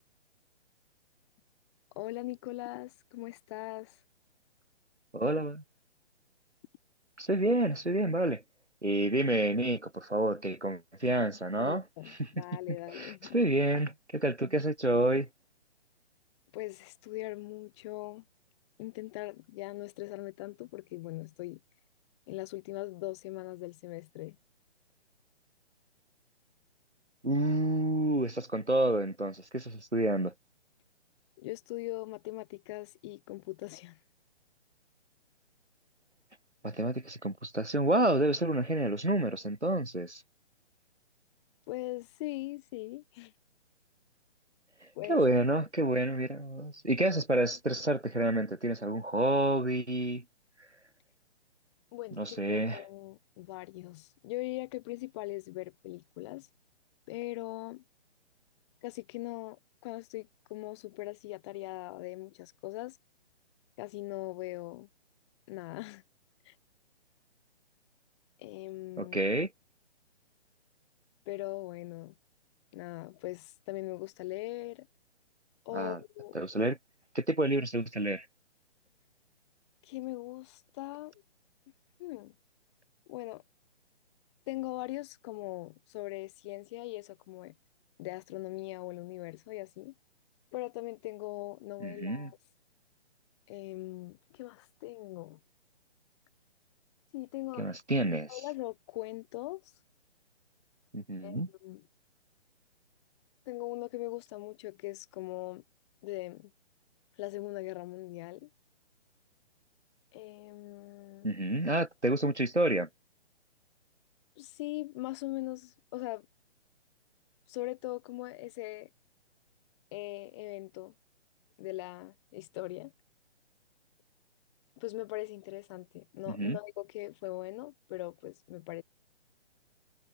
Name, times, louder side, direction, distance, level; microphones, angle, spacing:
voice 1, 1.9-4.0 11.6-13.4 16.5-18.2 18.8-21.6 22.3-24.4 31.4-34.0 41.7-43.3 44.9-45.2 51.9-56.5 57.1-57.8 58.8-63.0 63.8-64.9 65.5-66.0 66.4-66.5 68.4-69.2 71.3-72.1 72.7-74.9 75.6-76.4 79.8-81.1 82.0-82.3 83.1-83.4 84.5-87.5 88.0-89.9 90.5-92.4 93.5-95.4 97.1-97.7 98.3-99.6 101.2-101.8 103.5-105.6 106.0-106.5 107.2-108.5 110.1-111.3 114.4-116.3 117.5-118.9 119.9-120.9 121.6-122.9 124.8-128.8, left 20 dB, 25° left, 3.3 m, -40 dB
voice 2, 5.1-5.6 7.2-8.4 8.8-12.4 12.9-15.3 27.2-30.3 36.6-40.2 45.1-50.2 52.2-52.8 69.0-69.5 75.7-76.0 76.3-76.8 77.2-78.3 91.8-92.3 97.6-98.4 100.9-101.5 111.2-112.9 126.3-126.6, right 1 dB, 90° right, 3.5 m, -29 dB
figure-of-eight pair, 135°, 33 cm